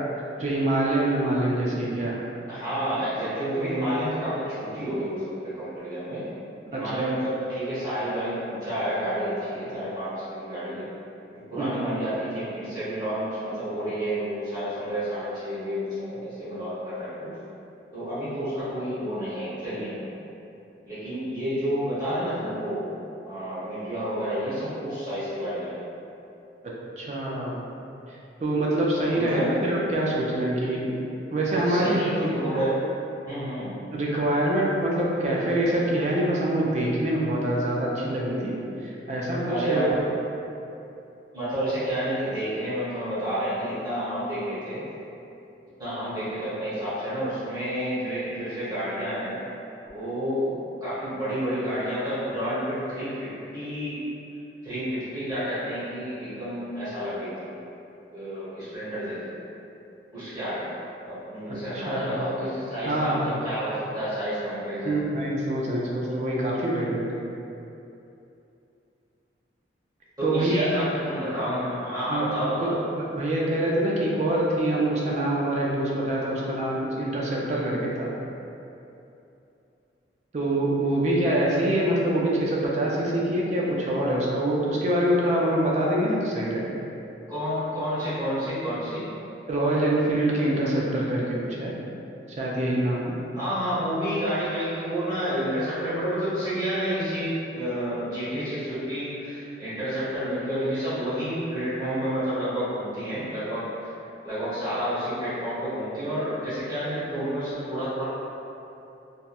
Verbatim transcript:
जो Himalayan Himalayan जैसी क्या? हाँ एग्जैक्टली, क्योंकि हिमालयन तो काफी छोटी होगी उन सब के कंपेरिजन में। अच्छा। हिमालयन मतलब ठीक है, साहिल भाई ऊंचा है, गाड़ी अच्छी है, साढ़े पाँच सौ की गाड़ी है। पुरानी हम्म। वाली आती थी सेमी लॉन्च, मतलब वो रही है, वो शायद चल रहा है साढ़े छः ये उसमें सेमी लॉन्च कर रहे हैं कुछ। तो अभी तो उसका कोई वो नहीं है, चली नहीं। लेकिन ये जो बता रहे ना तुमको, मीटियोर वगैरह ये सब उस साइज की गाड़ी है। अच्छा, तो मतलब सही तो मैं रहेगा फिर? आप क्या सोच रहे हैं कि वैसे हमारी सही तो रह हम्म हम्म रिक्वायरमेंट मतलब कैफे रेसर की है नहीं, बस हमको देखने में बहुत ज़्यादा अच्छी लगी थी। ऐसा कुछ अरे है यार, नहीं। मतलब जैसे क्या है ना कि देखने में हम तुम्हें बता रहे हैं कि जितना हम देखे थे, जितना हम देखे थे अपने हिसाब से ना, उसमें जो जो जैसे गाड़ियां हैं वो काफी बड़ी बड़ी गाड़ियां, मतलब royal Enfield three fifty three fifty क्या कहते हैं कि एकदम ऐसा लग रही थी, स्प्लेंडर जैसी, उसके आगे। अब तुम जैसे अच्छा। अंदाजा लगाओ कि साइज का हाँ। मतलब क्या हो सकता है, साइज कंपैरिजन। हम्म, नहीं सोच रहे हैं सोच रहे हैं, वही काफ़ी बड़ी है तो। तो तो इसी भैया, हिसाब से तुम बताओ ना। हाँ हाँ, बताओ हम्म, तो बताओ। भ- भैया कह रहे थे ना कि एक और थी, हम उसका नाम हमारा एक दोस्त बताया था, उसका नाम कुछ इंटरसेप्टर करके था। तो वो भी क्या ऐसी ही है, मतलब वो भी छः सौ पचास सीसी की है कि या कुछ और है उसका? वो उसके बारे में थोड़ा आप हमें बता देंगे ना तो सही रहेगा। कौन कौन सी कौन सी कौन सी? रॉयल एनफील्ड की इंटरसेप्टर करके कुछ है, शायद यही नाम है। हाँ हाँ, वो भी गाड़ी आएगी, वो ना इंटरसेप्टर करके मतलब जैसे ये है ना, इसी G T six fifty, interceptor, meteor, ये सब वही प्लेटफॉर्म पे मतलब लगभग घूमती हैं, लगभग लगभग सारा उसी प्लेटफॉर्म पे घूमती हैं। और जैसे क्या है ना कि दोनों में से थोड़ा थोड़ा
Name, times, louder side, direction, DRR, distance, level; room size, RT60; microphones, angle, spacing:
voice 1, 0.4-2.2 6.7-7.0 11.6-11.8 27.0-27.7 28.1-32.1 33.9-38.5 38.8-39.9 61.5-62.1 62.9-63.3 64.8-67.3 70.2-70.7 72.1-72.7 73.0-78.1 80.3-86.8 89.5-91.7 92.4-93.2, right 1 dB, 40° right, -4 dB, 0.3 m, -25 dB
voice 2, 2.5-6.3 6.7-10.9 11.5-17.3 17.9-20.1 20.9-22.9 23.2-25.8 29.1-29.5 31.5-32.8 33.2-33.7 39.5-40.0 41.3-44.8 45.8-49.4 49.9-54.0 54.6-57.5 58.1-59.3 60.1-60.7 61.1-65.0 70.2-72.8 87.3-89.1 93.3-103.9 104.2-108.0, equal, 20° right, -14 dB, 0.9 m, -30 dB
2.8 x 2.1 x 2.2 m, 2.8 s
head